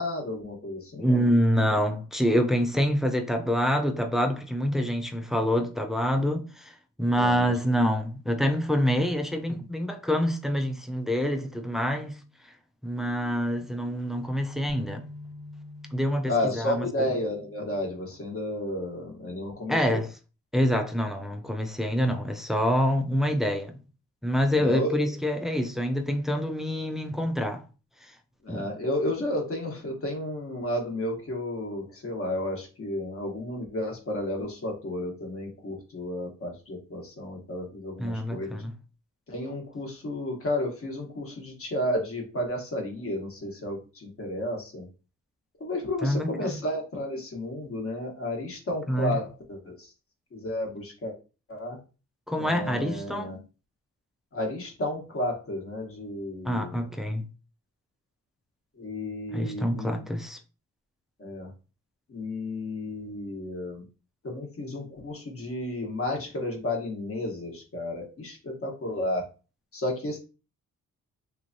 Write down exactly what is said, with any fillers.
alguma coisa assim, não? Hum, Não, Ti- eu pensei em fazer tablado, tablado, porque muita gente me falou do tablado, mas Aham. não. Eu até me informei, achei bem, bem bacana o sistema de ensino deles e tudo mais, mas eu não, não comecei ainda. Dei uma Ah, pesquisada, só uma umas coisas. ideia, na verdade, você ainda, ainda não começou. É, exato, não, não, não comecei ainda não, é só uma ideia. Mas é, é por Eu, isso que é, é isso, ainda tentando me, me encontrar. é, eu, eu já eu tenho, eu tenho um lado meu que eu, que sei lá, eu acho que em algum universo paralelo eu sou ator, eu também curto a parte de atuação e tal, eu fiz algumas Ah, coisas. bacana. Tem um curso, cara, eu fiz um curso de teatro, de palhaçaria, não sei se é algo que te interessa. Talvez para Ah, você bacana, começar a entrar nesse mundo, né? Ariston claro. Plata, se quiser buscar. Como é? Ariston? Aristão-Clatas, né? Ah, De, ok. Ariston e, Clatas. e também fiz um curso de máscaras balinesas, cara. Espetacular. Só que esse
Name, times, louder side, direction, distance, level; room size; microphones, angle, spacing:
voice 1, 0.0-1.2 7.1-7.5 16.3-20.0 24.5-25.1 28.4-38.6 39.3-44.9 45.6-49.9 50.3-51.1 51.5-51.8 52.4-53.4 54.3-56.9 58.8-60.0 61.2-61.5 62.1-63.8 64.2-69.3 69.7-70.2, left 1 dB, 40° left, 1.2 m, -32 dB
voice 2, 1.0-12.2 12.8-15.1 15.9-16.9 19.7-20.1 20.5-23.8 24.2-27.6 28.0-28.1 28.5-28.7 38.0-38.7 46.0-46.6 48.9-49.1 52.3-53.4 56.4-57.3 59.3-60.4, equal, ahead, 0.4 m, -26 dB
sound 1, 14.7-18.7, left 2 dB, 65° left, 1.5 m, -46 dB
3.4 x 3.0 x 2.6 m
wide cardioid pair, 120°, 33 cm